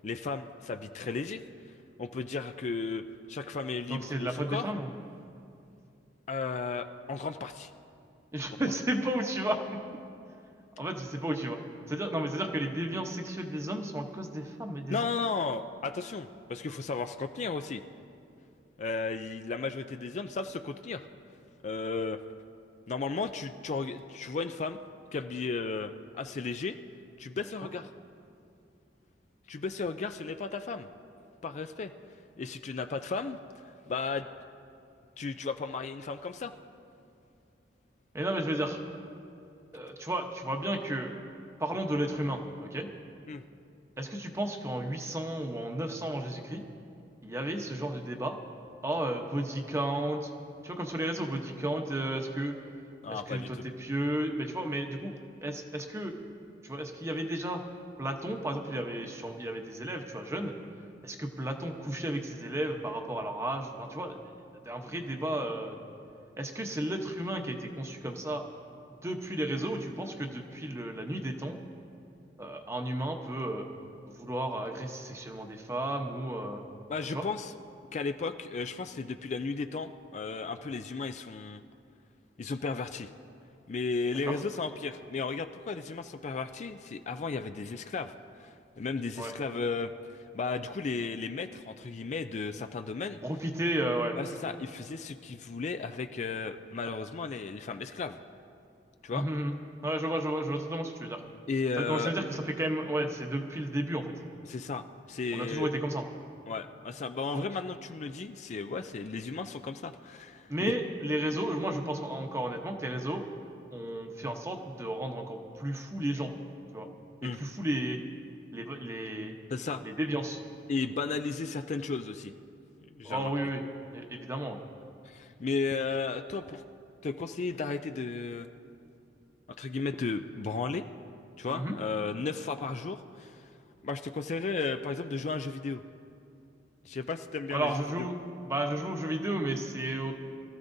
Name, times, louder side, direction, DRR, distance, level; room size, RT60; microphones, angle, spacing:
voice 1, 0.0-1.4 2.0-3.0 3.3-4.7 6.3-7.7 8.5-8.6 14.9-17.8 18.8-21.1 21.6-22.2 22.9-24.8 25.1-26.8 27.2-27.9 29.5-30.9 31.4-31.9 32.4-34.3 35.2-36.5 43.3-43.4 53.0-53.6 76.9-77.5 77.9-81.6 82.4-83.1 83.7-93.2 94.2-98.2 99.0-99.3 101.5-102.1 104.5-105.7 106.5-110.5 117.2-117.4 119.5-119.8 120.7-122.3 122.9-123.3 125.0-126.6 127.0-128.5 129.6-130.8 131.4-133.5 133.8-135.8 136.8-138.1, left 4 dB, 40° left, 9 dB, 0.4 m, -34 dB
voice 2, 3.9-4.9 8.3-9.6 10.8-11.6 11.9-15.1 27.6-27.7 38.1-38.8 39.7-41.1 41.6-42.9 44.0-46.6 47.2-48.4 48.8-50.3 50.6-52.5 53.1-55.2 55.4-56.2 56.6-57.6 58.0-60.5 61.0-64.2 64.6-65.8 66.4-68.4 69.0-71.6 72.4-73.7 74.1-76.6 77.1-77.3 84.2-84.3 89.2-89.3 93.2-94.2 99.1-99.6 99.8-101.2 101.8-104.0 105.3-106.0 107.3-107.4 110.5-113.2 113.7-116.3 116.7-116.9 117.2-118.0 118.5-119.3 119.8-120.4 123.0-123.6 123.9-124.6 131.5-131.8 137.5-138.2 138.5-140.1, right 1 dB, 15° right, 4 dB, 0.9 m, -33 dB
23.0 x 14.0 x 2.7 m, 2.5 s
head